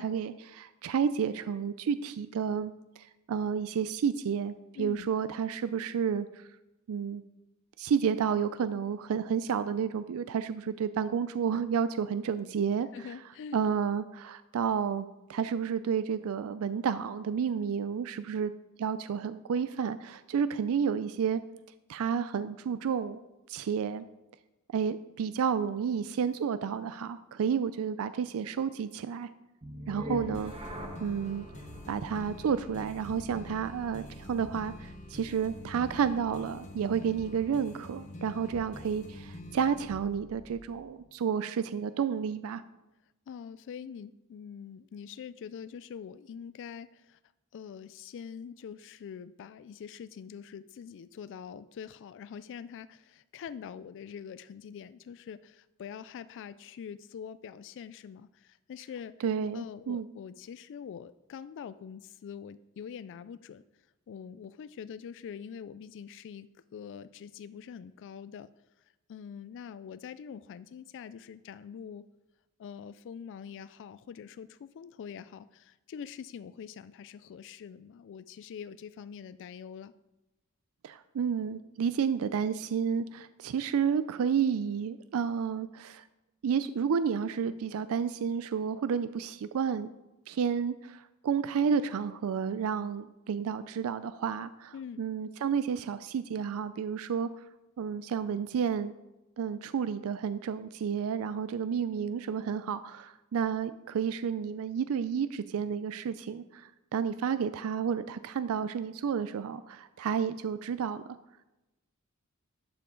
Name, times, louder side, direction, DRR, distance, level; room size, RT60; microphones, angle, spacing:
voice 1, 0.0-6.5 6.9-7.2 7.8-12.9 13.5-18.5 18.8-21.4 21.9-23.2 23.5-24.0 24.7-29.3 29.9-30.5 31.0-31.5 31.9-42.6 59.2-60.1 80.8-86.0 86.4-89.9 90.3-97.3 97.8-98.9 99.4-111.0, right 7 dB, 70° right, 13 dB, 0.4 m, -31 dB
voice 2, 4.8-5.1 12.9-13.6 30.1-30.4 43.3-47.2 47.5-59.3 59.5-68.5 68.8-72.0 72.6-79.9 94.7-95.0, left 7 dB, 55° left, 14 dB, 0.3 m, -44 dB
sound 1, 29.6-40.7, equal, 25° right, 1.2 m, -46 dB
sound 2, 30.3-39.9, left 1 dB, 35° left, 0.9 m, -46 dB
12.0 x 6.9 x 3.8 m, 0.99 s
head